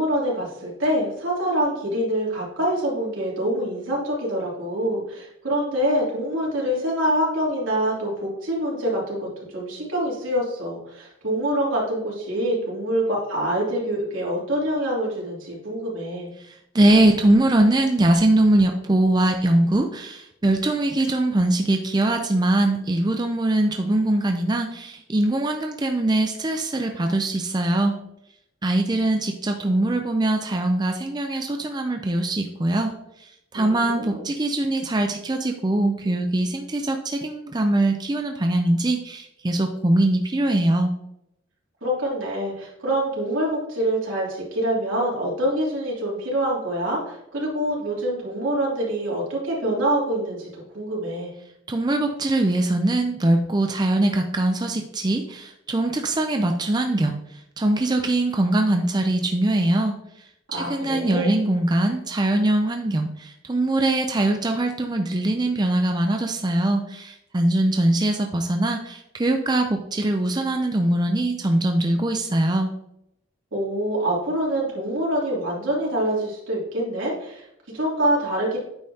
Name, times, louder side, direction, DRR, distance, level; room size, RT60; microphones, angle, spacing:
voice 1, 0.0-16.3 33.5-34.3 41.8-50.5 50.7-51.3 60.5-61.3 73.5-78.6, right 1 dB, 85° right, -4 dB, 2.9 m, -25 dB
voice 2, 16.7-28.0 28.6-32.9 33.5-40.9 51.7-57.2 57.6-60.0 60.5-72.7, right 1 dB, 20° right, 4 dB, 0.5 m, -22 dB
8.9 x 5.4 x 2.8 m, 0.79 s
head